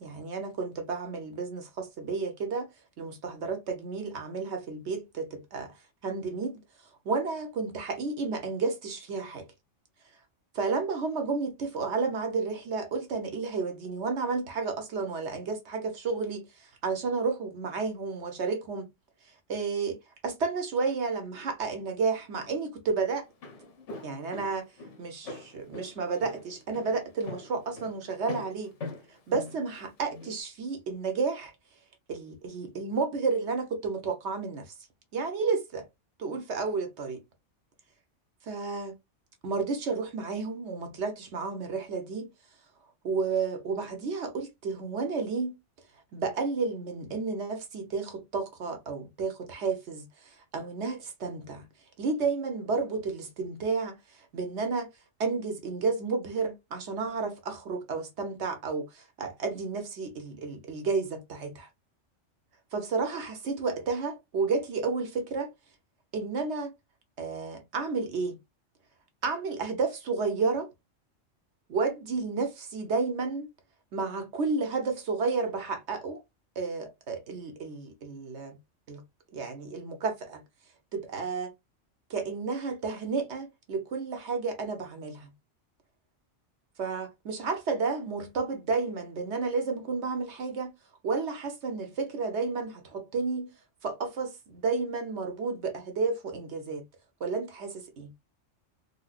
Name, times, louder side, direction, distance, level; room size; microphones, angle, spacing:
voice 1, 0.0-2.7 3.0-5.7 6.0-6.6 7.0-9.5 10.5-18.9 19.5-20.0 20.2-23.3 24.0-24.6 25.0-28.7 29.3-31.5 32.1-34.7 35.1-35.9 36.2-37.2 38.5-38.9 39.4-42.3 43.0-45.6 46.1-51.7 52.0-54.9 55.2-61.7 62.7-65.5 66.1-66.7 67.2-68.4 69.2-70.7 71.7-73.5 73.9-76.2 76.6-78.6 78.9-79.0 79.3-80.4 80.9-81.5 82.1-85.3 86.8-90.7 91.0-93.5 93.8-96.8 97.2-98.1, right 4 dB, 65° right, 1.1 m, -31 dB
Walk footsteps, 23.2-30.4, left 3 dB, 70° left, 1.2 m, -43 dB
4.1 x 2.3 x 2.4 m
omnidirectional pair, 1.3 m